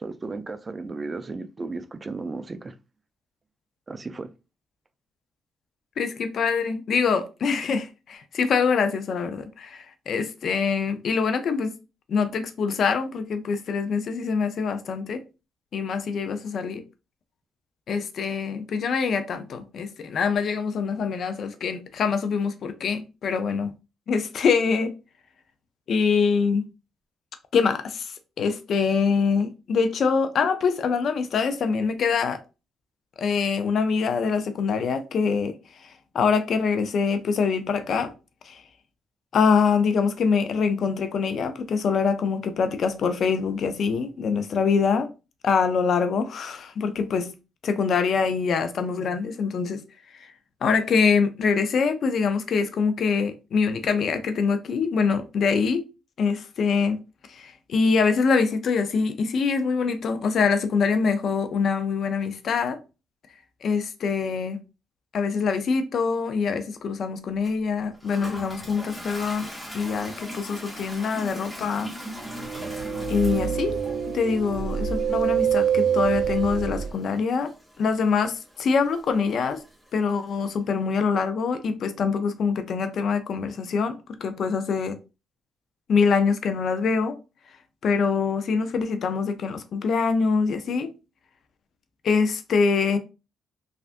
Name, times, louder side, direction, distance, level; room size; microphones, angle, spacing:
voice 1, 0.0-2.7 3.9-4.3, right 3 dB, 35° right, 0.4 m, -34 dB
voice 2, 6.0-11.7 12.1-15.2 15.7-16.8 17.9-23.7 24.1-24.9 25.9-26.6 27.5-32.4 33.2-35.6 35.8-38.1 38.4-38.6 39.3-45.1 45.4-47.3 47.6-49.8 50.1-50.3 50.6-55.8 56.2-57.0 57.3-62.8 63.6-64.6 65.1-69.5 69.7-71.9 73.1-73.8 74.0-77.5 77.8-79.6 79.9-83.9 84.2-85.0 85.9-87.2 87.8-90.9 92.0-93.0, left 5 dB, 65° left, 0.4 m, -24 dB
Toilet flush, 67.4-80.2, equal, 5° left, 1.0 m, -41 dB
sound 1, 72.2-76.9, right 7 dB, 75° right, 0.7 m, -26 dB
3.3 x 2.4 x 2.5 m
cardioid pair, 70°, 0 cm